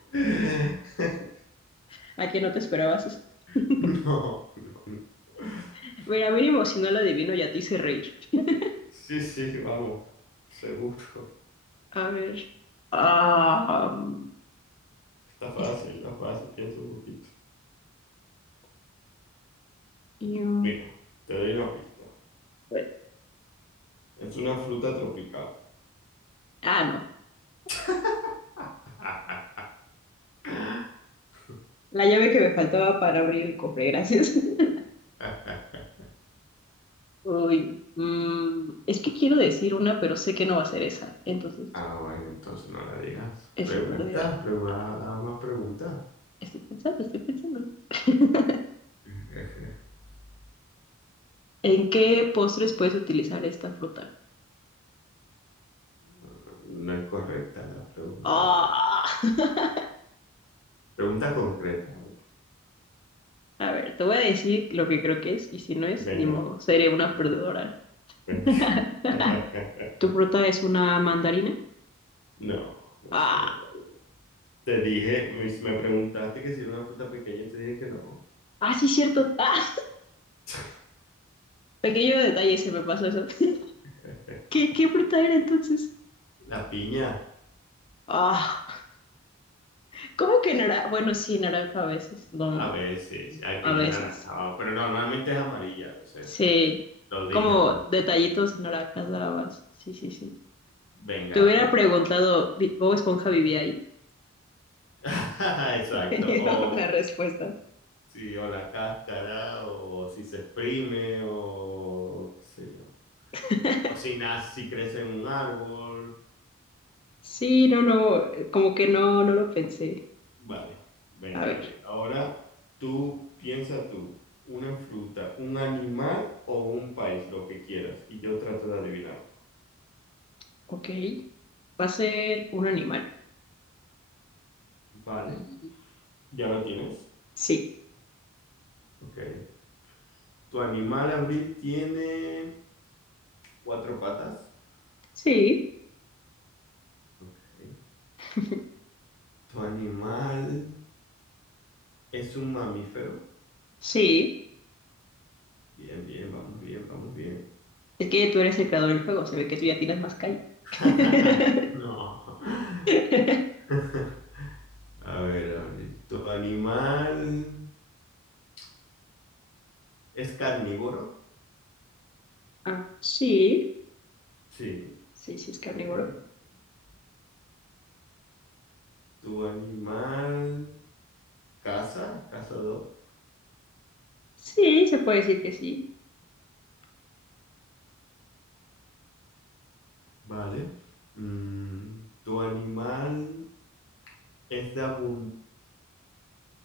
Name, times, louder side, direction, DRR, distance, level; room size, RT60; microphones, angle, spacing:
voice 1, 0.1-1.2 3.5-5.0 5.3-5.7 6.0-6.1 9.0-10.0 10.5-11.2 12.2-12.4 15.4-17.1 20.6-20.9 21.3-22.1 24.2-25.5 27.7-28.7 29.0-29.7 30.4-30.9 31.3-31.5 35.2-36.1 41.7-43.3 43.7-46.0 49.0-49.7 56.0-58.4 61.0-62.1 66.0-66.4 68.3-68.7 69.1-69.9 71.0-71.1 72.4-73.5 74.7-78.2 80.5-80.8 84.0-84.4 86.4-87.2 92.5-96.3 97.1-97.8 101.0-102.0 105.0-106.8 108.1-112.3 112.6-112.8 113.9-116.1 120.4-120.8 121.1-122.3 122.8-124.1 124.4-129.2 135.1-135.4 136.3-137.0 139.1-139.4 140.5-142.5 143.6-144.3 147.6-147.7 149.5-150.8 152.1-153.2 155.8-157.5 160.6-161.3 161.7-162.9 163.7-164.6 165.0-167.7 168.6-168.7 170.1-171.1 174.5-174.9 175.7-176.2 179.2-180.7 181.6-182.8 190.2-190.7 191.1-193.4 194.5-195.3, left 1 dB, 80° left, -1 dB, 1.1 m, -32 dB
voice 2, 2.2-3.2 3.5-3.8 5.8-8.7 11.9-12.4 12.9-14.3 20.2-20.7 22.7-22.8 26.6-27.0 31.9-34.8 37.2-41.7 43.6-44.3 46.8-47.7 47.9-48.6 51.6-54.1 58.2-59.9 63.6-67.7 68.3-69.4 70.0-71.6 73.1-73.5 78.6-79.7 81.8-83.6 84.5-85.9 88.1-88.8 89.9-92.1 92.3-92.7 93.6-94.1 96.3-96.8 97.3-99.5 99.9-100.4 101.4-103.8 106.1-107.5 113.3-113.9 117.3-120.0 121.3-121.6 130.7-131.2 131.8-133.0 137.4-137.6 145.2-145.6 148.2-148.6 153.8-154.3 158.0-160.4 160.7-161.7 162.9-163.5 172.6-173.6 175.3-176.1 184.6-185.8, left 3 dB, 25° left, 6 dB, 0.4 m, -24 dB
3.8 x 2.8 x 3.8 m, 0.71 s
head